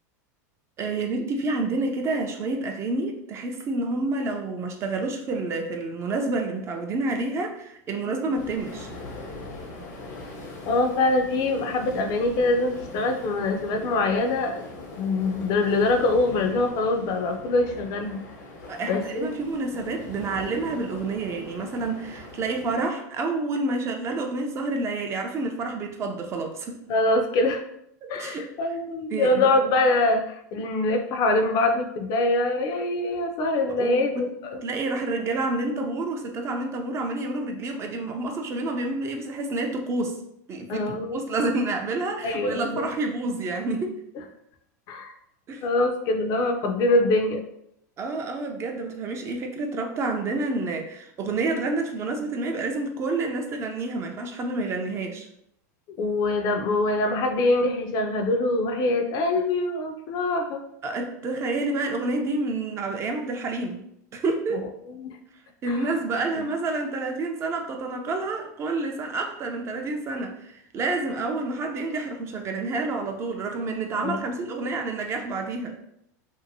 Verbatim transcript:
آه، يا بنتي في عندنا كده شوية أغاني تحسي إن هما لو ما اشتغلوش في ال- في المناسبة اللي متعودين عليها المناسبة ما تتمش. اه فعلا في حبة أغاني كده لازم تشتغل في مناسبات معينة. در- لدرجة أوفر اللي هو خلاص بقى, بقى كله يشغلها. احنا بس تقريبا في مناسبات بنعلمها بالأغنية، يعني مثلا تلاقي فرح أول ما يشغلوا أغنية سهر الليالي اعرفي إن الفرح بيتفض خلاص. خلاص كده. نقعد بقى نلف حوالين بعض في الدايرة، يا يا يا سهر الليالي. وتلاقي راح الرجالة عاملين طابور والستات عاملين طابور عمالين يعملوا برجليهم ايديهم، هم اصلا مش فاهمين هما بيعملوا ايه، بس احس ان هي طقوس، في في اه طقوس لازم نعملها والا أيوه الفرح يبوظ يعني. خلاص كده ده فضينا الدنيا. اه اه بجد ما تفهميش ايه فكرة رابطة عندنا ان اغنية اتغنت في مناسبة ما يبقى لازم كل الناس تغنيها، ما ينفعش حد ما يغنيهاش. ولما ولما حد ينجح يشغلوا له وحياة قلبي وأفراحه. آه، تخيلي بقى الاغنية دي من ع- ايام عبد الحليم، الناس بقالها مثلا ثلاثين سنة بتتناقلها، كل سنة اكتر من ثلاثين سنة لازم اول ما حد ينجح يروح مشغلينها له على طول، رغم ان اتعمل خمسين اغنية عن النجاح بعديها.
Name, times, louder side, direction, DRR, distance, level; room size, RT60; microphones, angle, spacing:
voice 1, 0.8-8.9 18.7-26.8 28.2-28.8 29.1-29.5 33.8-34.3 34.6-40.2 40.5-43.9 45.5-45.7 48.0-55.3 60.8-63.8 64.1-64.7 65.6-75.8, right 3 dB, 30° right, 3 dB, 0.4 m, -29 dB
sound 1, 8.3-22.8, left 2 dB, 85° left, 0.9 m, -41 dB
voice 2, 10.7-14.6 15.0-18.2 18.8-19.3 26.9-27.6 28.1-34.6 40.7-41.2 42.2-42.9 44.9-45.1 45.6-47.4 56.0-60.6 64.5-64.6 65.0-65.1 65.7-65.8 74.0-74.2, left 2 dB, 45° left, 5 dB, 0.4 m, -24 dB
2.7 x 2.5 x 2.6 m, 0.74 s
supercardioid pair, 125°, 9 cm